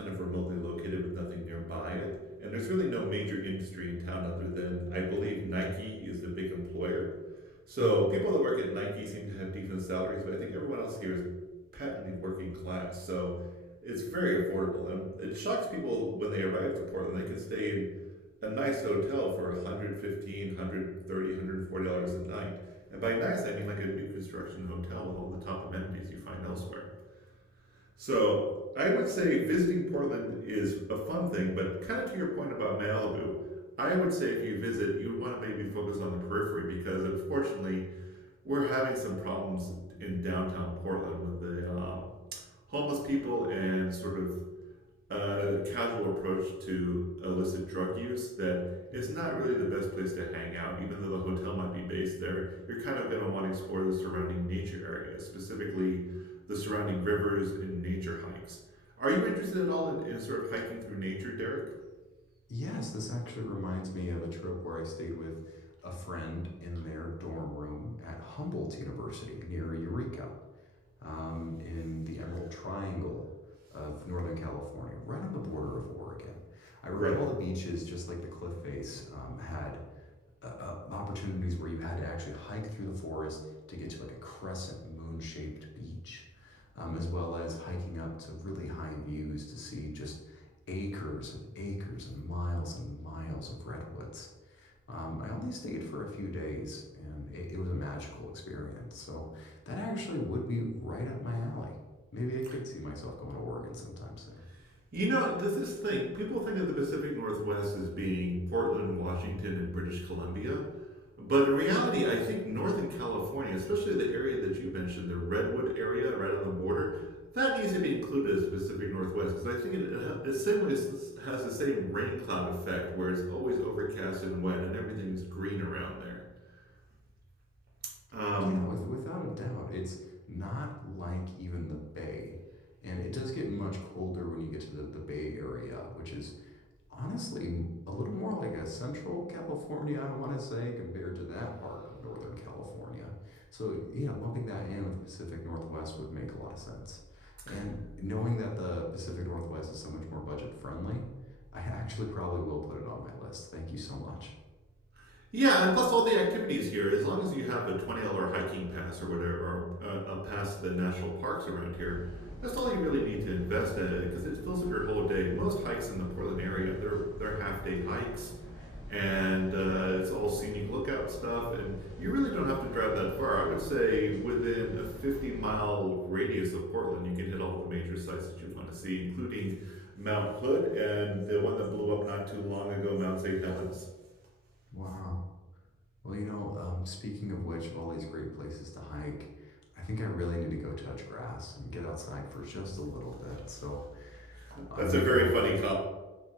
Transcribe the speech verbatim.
kind of remotely located with nothing nearby it. And there's really no major industry in town other than, I believe, Nike is the big employer. So people that work at Nike seem to have decent salaries, but I think everyone else here is patently working class. So it's very affordable. And it shocks people when they arrive to Portland. They can stay in a nice hotel for one hundred fifteen dollars, one hundred thirty dollars, one hundred forty dollars a night. And by nice, I mean like a new construction hotel with all the top amenities you find elsewhere. So I would say visiting Portland is a fun thing, but kind of to your point about Malibu, I would say if you visit, you would want to maybe focus on the periphery because unfortunately, we're having some problems in downtown Portland with the uh, homeless people and sort of a casual approach to illicit drug use that is not really the best place to hang out. Even though the hotel might be based there, you're kind of going to want to explore the surrounding nature areas, specifically the surrounding rivers and nature hikes. Are you interested at all in, in sort of hiking through nature, Derek? Yes, this actually reminds me of a trip where I stayed with a friend in their dorm room at Humboldt University near Eureka um, in the Emerald Triangle of Northern California, right on the border of Oregon. I remember all the beaches, just like the cliff face, um, had uh, uh, opportunities where you had to actually hike through the forest to get to like a crescent moon-shaped beach, um, as well as hiking up to really high views to see just acres and acres and miles and miles of redwoods. Um, I only stayed for a few days, and it, it was a magical experience. So that actually would be right up my alley. Maybe I could see myself going to Oregon sometime soon. You know, there's this thing. People think of the Pacific Northwest as being Portland, Washington, and British Columbia. But in reality, I think Northern California, especially the area that you mentioned, the Redwood area right on the border, that needs to be included as Pacific Northwest because I think it, it, it similarly has the same rain cloud effect where it's always overcast and wet and everything's green around there. Um, yeah, with, without a doubt. It's not like even the Bay. And it does get much colder when you get to the, the Bay Area, which is honestly a little more like a Central California, I want to say, compared to that part of Northern California. So, yeah, lumping that in with the Pacific Northwest would make a lot of sense. And knowing that the Pacific Northwest is so much more budget friendly, I actually probably will put it on my list. Thank you so much. Yeah, and plus all the activities here, as long as you have a twenty dollar hiking pass or whatever, or uh, a pass to the national parks around here, that's all you really need to invest in it because it fills up your whole day. Most hikes in the Portland area, they're, they're half-day hikes, and uh, it's all scenic lookout stuff, and you really don't have to drive that far. I would say within a fifty mile radius of Portland, you can hit all the major sites that you want to see, including Mount Hood and the one that blew up not too long ago, Mount Saint Helens. Wow. Well, you know, um, speaking of which, of all these great places to hike, I think I really need to go touch grass and get outside for just a little bit. So that's um, a very funny cop.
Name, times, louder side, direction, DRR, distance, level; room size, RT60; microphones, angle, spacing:
voice 1, 0.0-7.1 7.7-11.2 11.7-13.4 13.8-17.9 18.4-22.5 22.9-26.9 28.0-28.4 28.7-33.4 33.8-37.9 38.4-42.4 42.7-44.3 45.1-48.6 48.9-56.1 56.5-58.6 59.0-61.6 76.9-77.2 104.9-110.6 111.2-117.1 117.3-126.2 128.1-128.7 155.1-162.0 162.4-168.3 168.9-183.9 194.4-195.7, equal, 50° right, 0 dB, 0.6 m, -32 dB
voice 2, 62.5-70.3 71.0-73.3 73.7-80.1 80.4-101.8 102.1-104.5 128.4-132.4 132.8-136.6 136.9-151.1 151.5-154.3 184.7-185.2 186.0-195.4, left 1 dB, 60° left, 0 dB, 0.5 m, -38 dB
sound 1, 161.8-175.6, equal, 85° left, 1.0 m, -45 dB
2.8 x 2.6 x 2.5 m, 1.1 s
head